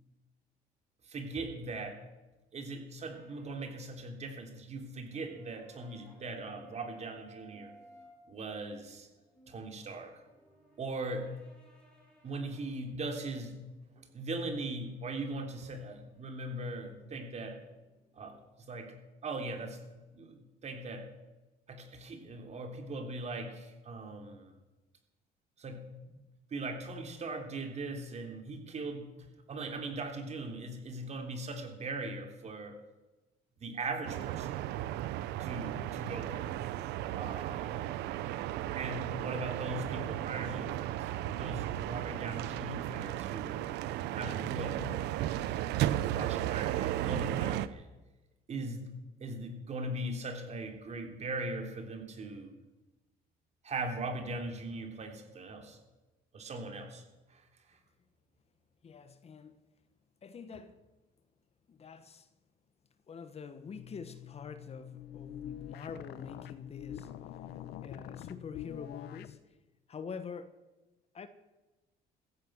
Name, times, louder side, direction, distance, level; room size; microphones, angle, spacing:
voice 1, 1.0-2.1 2.5-7.7 8.3-9.1 9.5-10.1 10.8-11.3 12.2-13.6 14.1-17.6 18.2-18.9 19.2-21.1 21.7-24.5 25.6-29.1 29.5-32.8 33.6-34.6 35.4-36.6 37.1-38.0 38.7-41.1 41.4-43.6 44.1-44.8 45.4-47.9 48.5-48.9 49.2-52.5 53.6-55.8 56.3-57.0 57.3-57.8, right 2 dB, 40° right, 3.4 m, -40 dB
sound 1, 3.1-3.9 4.2-4.3 4.6-8.2 9.0-18.3, right 1 dB, 5° left, 6.0 m, -61 dB
sound 2, 34.0-47.7, right 13 dB, 85° right, 0.8 m, -35 dB
voice 2, 58.8-59.7 60.2-60.8 61.7-62.3 63.1-69.6 69.9-70.6 71.1-71.3, left 6 dB, 40° left, 1.2 m, -46 dB
sound 3, 63.7-69.4, left 11 dB, 75° left, 1.0 m, -45 dB
15.0 x 15.0 x 6.3 m
cardioid pair, 110°, 17 cm